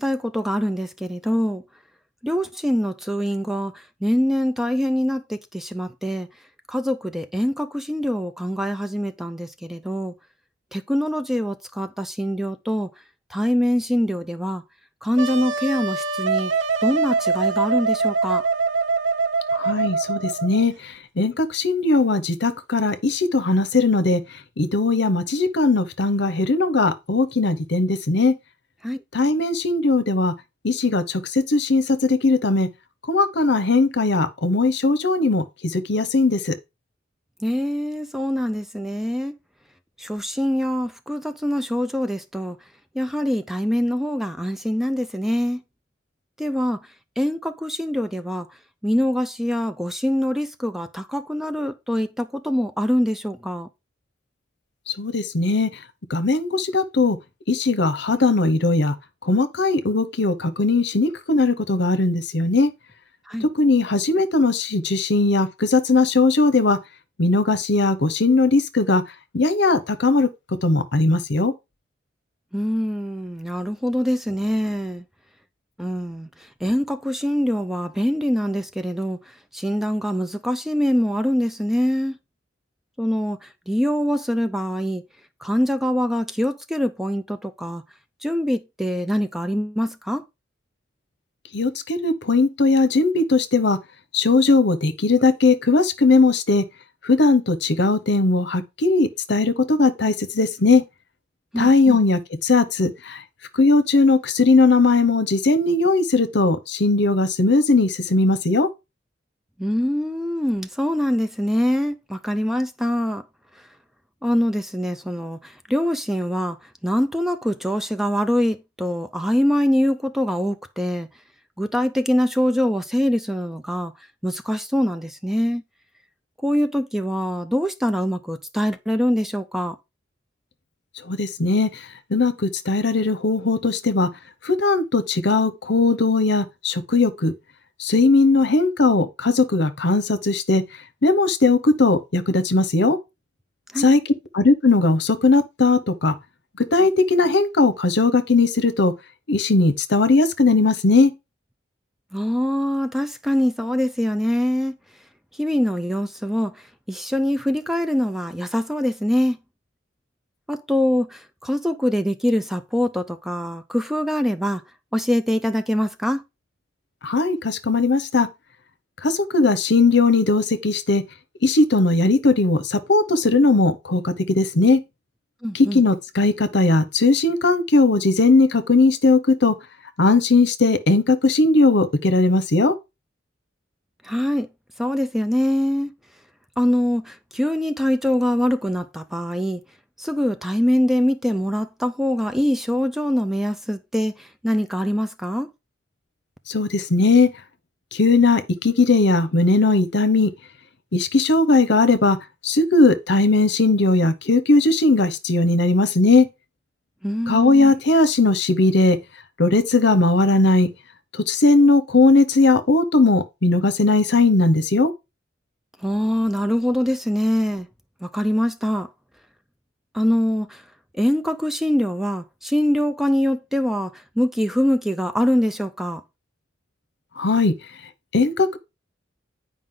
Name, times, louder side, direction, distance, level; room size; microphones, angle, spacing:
voice 1, 0.0-1.6 2.2-6.3 6.7-10.1 10.7-12.9 13.3-14.6 15.0-16.5 16.8-18.4 28.8-29.0 37.4-39.3 40.0-42.6 42.9-45.6 46.4-46.8 47.2-48.5 48.8-53.7 63.3-63.5 72.5-75.0 75.8-76.3 76.6-79.2 79.5-82.2 83.0-85.0 85.4-87.8 88.2-90.2 101.5-102.0 109.6-113.2 114.2-116.6 116.8-121.1 121.6-123.9 124.2-125.6 126.4-129.8 143.7-143.9 152.1-154.8 155.4-159.4 160.5-164.6 164.9-166.2 175.4-175.8 184.0-184.5 184.8-185.9 186.6-189.6 190.0-195.5 207.0-207.7 215.8-217.7 218.0-218.9 219.9-220.6 220.9-226.0, equal, ahead, 0.4 m, -23 dB
Wind instrument woodwind instrument, 15.2-20.7, right 4 dB, 75° right, 0.8 m, -23 dB
voice 2, 19.5-20.7 21.2-24.2 24.6-28.3 29.1-30.3 30.6-32.7 33.1-36.5 55.0-55.7 56.1-57.2 57.5-58.9 59.2-62.7 63.4-66.8 67.2-69.0 69.3-70.3 70.6-71.5 91.5-93.8 94.1-96.6 97.0-100.8 101.6-103.2 103.6-108.7 131.1-131.7 132.1-134.1 134.4-137.3 137.8-140.6 141.0-143.0 143.8-144.0 144.3-146.1 146.6-148.9 149.3-151.1 167.0-168.3 169.0-171.0 171.4-174.8 175.5-179.6 180.0-182.8 196.5-197.3 197.9-200.3 200.9-202.2 202.4-206.3 207.3-209.0 209.4-210.7 211.1-214.9 227.2-227.6 228.1-228.6, left 3 dB, 60° left, 0.9 m, -18 dB
9.3 x 5.0 x 3.7 m
head